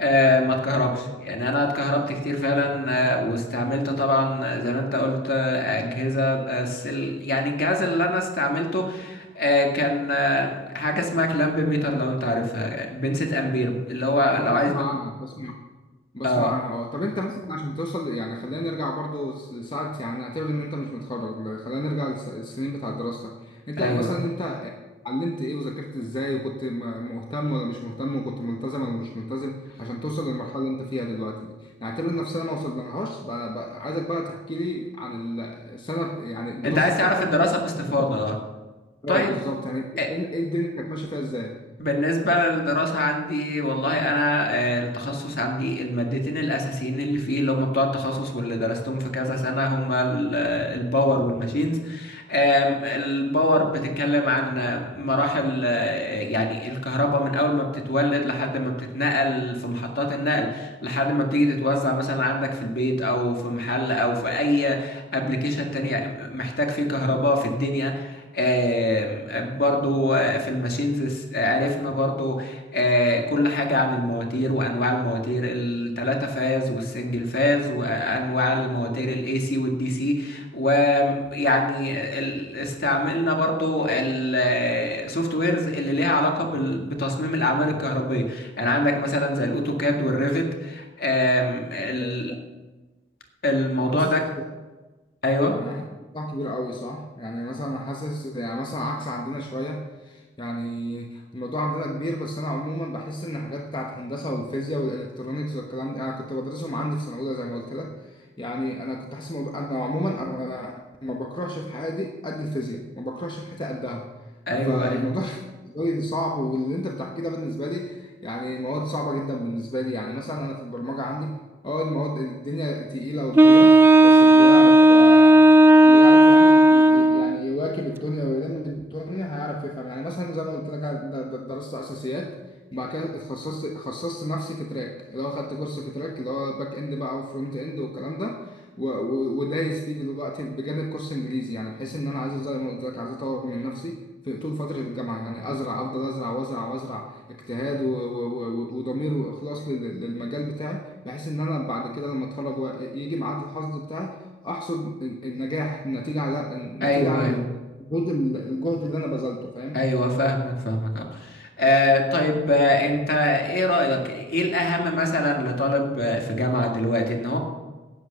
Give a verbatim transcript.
آه ما اتكهربش، يعني انا اتكهربت كتير فعلا. آه واستعملت طبعا زي ما انت قلت آه اجهزه، بس ال- يعني الجهاز اللي انا استعملته آه كان آه حاجه اسمها كلامب ميتر، لو انت عارفها، بنسة امبير، اللي هو لو عايز بسمع عنها، مثلا. بسمع بسمع عنها. اه اه طب انت مثلا عشان توصل، يعني خلينا نرجع برضو لساعة، يعني نعتبر ان انت مش متخرج، خلينا نرجع للسنين بتاع دراستك. انت مثلا ايوه. انت علمت ايه وذاكرت ازاي، وكنت م- مهتم ولا مش مهتم، وكنت ملتزم ولا مش ملتزم عشان توصل للمرحلة اللي انت فيها دلوقتي دي؟ نعتبر نفسنا ما وصلناهاش بقى بقى، عايزك بقى تحكي لي عن ال- السنة، يعني انت الدراسة عايز تعرف بتاعتك. الدراسه باستفاضه؟ اه. اه طيب. بالظبط، يعني ايه إيه الدنيا كانت ماشية فيها ازاي؟ بالنسبة للدراسة عندي، والله أنا آه، التخصص عندي المادتين الأساسيين اللي فيه، اللي هم بتوع التخصص واللي درستهم في كذا سنة، هم ال- آه، الباور والماشينز. آم، الباور بتتكلم عن مراحل، آه، يعني الكهرباء من أول ما بتتولد لحد ما بتتنقل في محطات النقل، لحد ما بتيجي تتوزع مثلا عندك في البيت أو في محل أو في أي ابلكيشن تاني محتاج فيه كهرباء في الدنيا. آم، برضو آه، في الماشينز عرفنا برضو آه، كل حاجة عن المواتير وأنواع المواتير، التلاتة فاز والسنجل فاز، وأنواع المواتير الاي سي والدي سي. ويعني ال- استعملنا برضو السوفت ويرز اللي ليها علاقة بال- بتصميم الأعمال الكهربية، يعني عندك مثلا زي الأوتوكاد والريفت. آم، ال- انا الموضوع ده. حاسس أيوه. تمام، صح، كبير قوي صح، يعني مثلا انا حاسس يعني مثلا عكس عندنا شويه، يعني الموضوع عندنا كبير، بس انا عموما بحس ان حاجات بتاعت هندسه والفيزياء والالكترونيكس والكلام ده انا كنت بدرسهم عندي في سنه اولى زي ما قلت لك. يعني انا كنت حاسس الموضوع، انا عموما انا ما بكرهش في حياتي قد الفيزياء، ما بكرهش في حياتي قدها. أيوه. أيوه. فالموضوع بالنسبه لي صعب، واللي انت بتحكيه ده بالنسبه لي يعني مواد صعبه جدا بالنسبه لي. يعني مثلا انا في البرمجه عندي اه المواد الدنيا تقيله وكبيره، بس اللي يعرف اللي يعرف يعني ي- ي- يعني يواكب الدنيا ويلم الدنيا هيعرف يفهم. يعني مثلا زي ما قلت لك أنا د- د- درست اساسيات، وبعد كده اتخصصت خصصت نفسي في تراك، اللي هو خدت كورس في تراك اللي هو باك اند بقى وفرونت اند والكلام ده، و- و- ودايس فيه دلوقتي بجانب كورس انجليزي، يعني بحيث ان انا عايز زي ما قلت لك عايز اطور من نفسي في طول فتره الجامعه، يعني ازرع افضل ازرع وازرع وازرع اجتهاد و- و- و- وضمير واخلاص لل- للمجال بتاعي، بحيث ان انا بعد كده لما اتخرج ويجي ميعاد الحصد بتاعي احصد النجاح نتيجه على نتيجه أيوه. عن أيوه. الجهد الجهد اللي انا بذلته، فاهم؟ ايوه، فاهمك فاهمك اه. آه، طيب، آه انت ايه رأيك، ايه الاهم مثلا لطالب آه، في جامعة دلوقتي، ان هو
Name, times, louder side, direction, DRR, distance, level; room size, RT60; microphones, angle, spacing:
voice 1, 0.0-14.8 16.2-16.5 23.8-24.2 36.6-38.4 39.1-39.3 40.0-40.1 41.8-92.3 93.4-94.2 95.2-95.5 114.5-115.1 156.8-157.4 159.7-167.4, left 1 dB, 55° left, 2 dB, 2.0 m, -24 dB
voice 2, 14.2-15.5 16.1-24.7 25.0-37.3 37.9-38.1 39.0-41.6 78.8-79.0 92.0-92.4 93.9-94.1 95.5-95.8 96.1-110.7 111.0-114.1 114.5-115.4 115.7-121.3 121.6-123.8 124.0-125.4 125.8-132.3 132.7-157.4 157.9-159.8, equal, 25° left, 1 dB, 1.0 m, -30 dB
Wind instrument woodwind instrument, 123.4-127.5, right 1 dB, 10° right, 0.3 m, -13 dB
11.0 x 8.9 x 6.9 m, 1.2 s
head